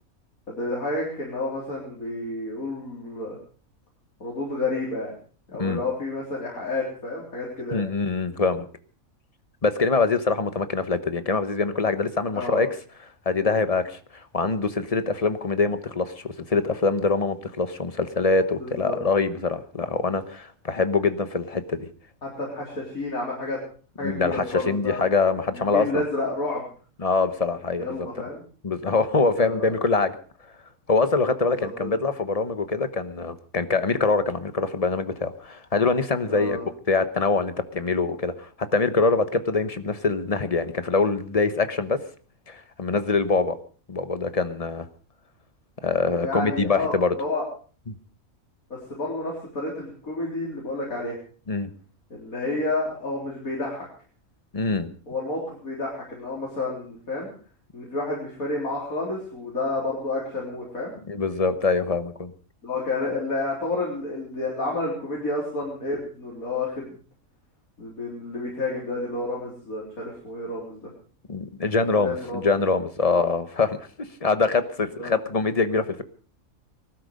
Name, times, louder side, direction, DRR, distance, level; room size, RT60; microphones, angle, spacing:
voice 1, 0.5-3.4 4.2-5.1 5.5-7.8 12.3-12.6 18.6-19.0 22.2-23.6 24.0-25.0 25.5-26.7 27.8-28.4 29.4-29.7 31.6-32.0 36.3-36.6 46.0-47.4 48.7-51.2 52.1-53.9 55.1-57.3 57.7-60.9 62.6-66.9 67.8-70.9 72.0-72.5 73.1-73.3 75.0-75.1, left 2 dB, 85° left, -4 dB, 4.1 m, -30 dB
voice 2, 7.7-8.7 9.6-12.7 13.2-21.9 24.0-26.0 27.0-27.9 28.6-30.1 30.9-36.6 36.9-42.0 42.5-43.6 43.9-44.9 45.8-47.2 47.9-48.0 51.5-51.7 54.5-54.9 61.1-62.3 71.3-73.9 74.2-76.0, left 4 dB, 30° left, 11 dB, 1.0 m, -24 dB
19.5 x 12.5 x 5.2 m, 0.41 s
omnidirectional pair, 1.5 m